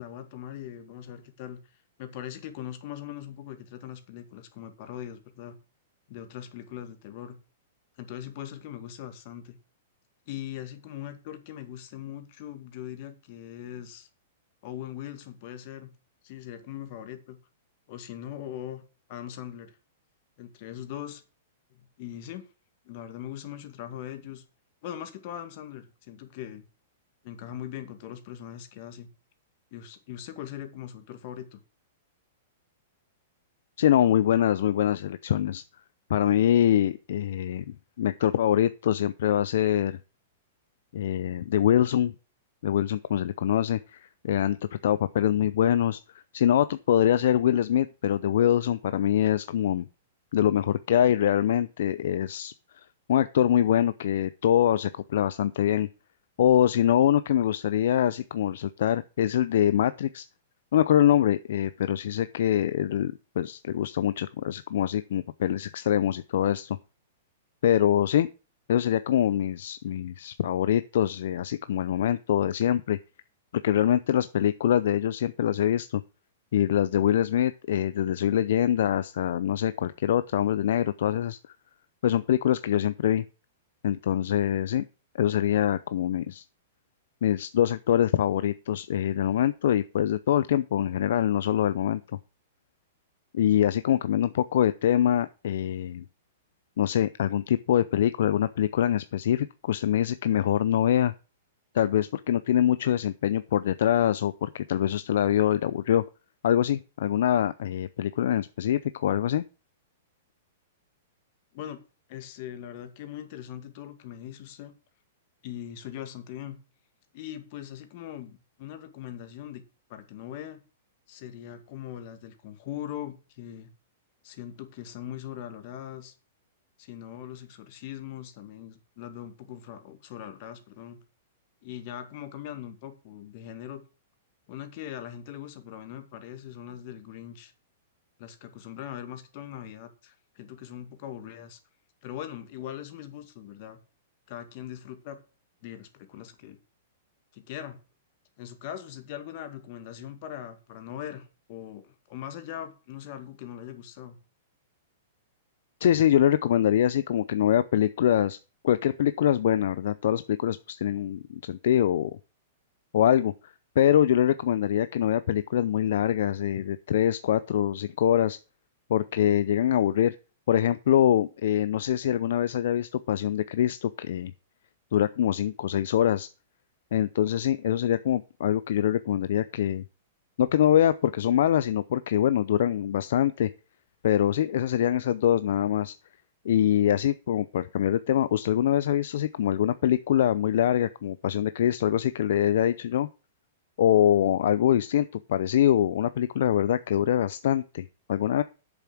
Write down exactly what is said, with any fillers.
la voy a tomar y vamos a ver qué tal. Me parece que conozco más o menos un poco de qué tratan las películas, como de parodias, ¿verdad? De otras películas de terror. Entonces sí puede ser que me guste bastante. Y así como un actor que me guste mucho, yo diría que es Owen Wilson, puede ser. Sí, sería como mi favorito. O si no, Adam Sandler. Entre esos dos. Y sí, la verdad me gusta mucho el trabajo de ellos. Bueno, más que todo Adam Sandler. Siento que encaja muy bien con todos los personajes que hace. ¿Y us- y usted cuál sería como su autor favorito? Sí, no, muy buenas, muy buenas elecciones. Para mí, eh, mi actor favorito siempre va a ser eh, de Wilson, de Wilson como se le conoce. Eh, ha interpretado papeles muy buenos. Si no, otro podría ser Will Smith, pero de Wilson para mí es como de lo mejor que hay realmente. Es un actor muy bueno que todo se acopla bastante bien. O si no, uno que me gustaría así como resaltar es el de Matrix. No me acuerdo el nombre, eh, pero sí sé que él pues le gusta mucho como- así como así como papeles extremos y todo esto. Pero sí, eso sería como mis, mis favoritos, eh, así como el momento de siempre, porque realmente las películas de ellos siempre las he visto, y las de Will Smith, eh, desde Soy Leyenda hasta, no sé, cualquier otra, Hombres de Negro, todas esas, pues son películas que yo siempre vi. Entonces, sí, eso sería como mis, mis dos actores favoritos eh, del momento y pues de todo el tiempo en general, no solo del momento. Y así como cambiando un poco de tema, eh, no sé, algún tipo de película, alguna película en específico que usted me dice que mejor no vea, tal vez porque no tiene mucho desempeño por detrás o porque tal vez usted la vio y la aburrió, algo así, alguna eh, película en específico o algo así. Bueno, este, la verdad que muy interesante todo lo que me dice usted y se oye bastante bien. Y pues así como una recomendación de, para que no vea, sería como las del Conjuro, que siento que están muy sobrevaloradas. Si no, los exorcismos también las veo un poco fra- sobrevaloradas, perdón. Y ya como cambiando un poco de género, una que a la gente le gusta, pero a mí no me parece, son las del Grinch, las que acostumbran a ver más que todo en Navidad. Siento que son un poco aburridas. Pero bueno, igual son mis gustos, ¿verdad? Cada quien disfruta de las películas que, que quiera. En su caso, ¿usted tiene alguna recomendación para, para no ver? O, o más allá, no sé, algo que no le haya gustado. Sí, sí, yo le recomendaría así como que no vea películas, cualquier película es buena, ¿verdad? Todas las películas pues tienen un sentido o, o algo, pero yo le recomendaría que no vea películas muy largas, de, de tres, cuatro, cinco horas, porque llegan a aburrir. Por ejemplo, eh, no sé si alguna vez haya visto Pasión de Cristo, que dura como cinco o seis horas. Entonces sí, eso sería como algo que yo le recomendaría que, no que no vea porque son malas, sino porque, bueno, duran bastante. Pero sí, esas serían esas dos nada más. Y así, como para cambiar de tema, ¿usted alguna vez ha visto así como alguna película muy larga, como Pasión de Cristo, algo así que le haya dicho yo? O algo distinto, parecido, una película de verdad que dure bastante, ¿alguna vez?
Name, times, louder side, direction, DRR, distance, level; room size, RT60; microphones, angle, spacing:
voice 1, 0.0-1.6 2.0-5.6 6.1-7.4 8.0-9.6 10.3-14.1 14.6-15.9 16.2-17.4 17.9-18.8 19.1-19.7 20.4-21.2 21.7-22.5 22.9-24.4 24.8-26.6 27.2-29.1 29.7-31.6 111.5-111.8 112.1-114.7 115.4-116.6 117.1-119.6 119.9-120.6 121.1-123.7 124.2-126.1 126.8-131.0 131.6-133.8 134.5-137.5 138.2-141.6 142.0-143.8 144.3-145.2 145.6-146.6 147.3-147.8 148.4-154.2, left 11 dB, 45° left, 8 dB, 2.1 m, -40 dB
voice 2, 33.8-35.6 36.1-37.6 38.0-40.0 40.9-42.1 42.6-46.0 46.3-49.9 50.3-52.5 53.1-55.9 56.4-60.2 60.7-66.8 67.6-68.3 68.7-73.0 73.6-76.0 76.5-81.4 82.0-83.2 83.8-84.8 85.2-86.4 87.2-92.0 93.3-96.0 96.8-101.1 101.7-106.0 106.4-109.4 155.8-158.4 158.6-162.2 162.9-163.3 163.8-168.4 168.9-170.2 170.5-174.3 174.9-176.3 176.9-179.8 180.4-183.5 184.0-185.9 186.4-193.1 193.8-198.4, left 10 dB, 70° left, 14 dB, 0.5 m, -24 dB
8.2 x 7.1 x 6.1 m, 0.33 s
hypercardioid pair, 150°, 0 cm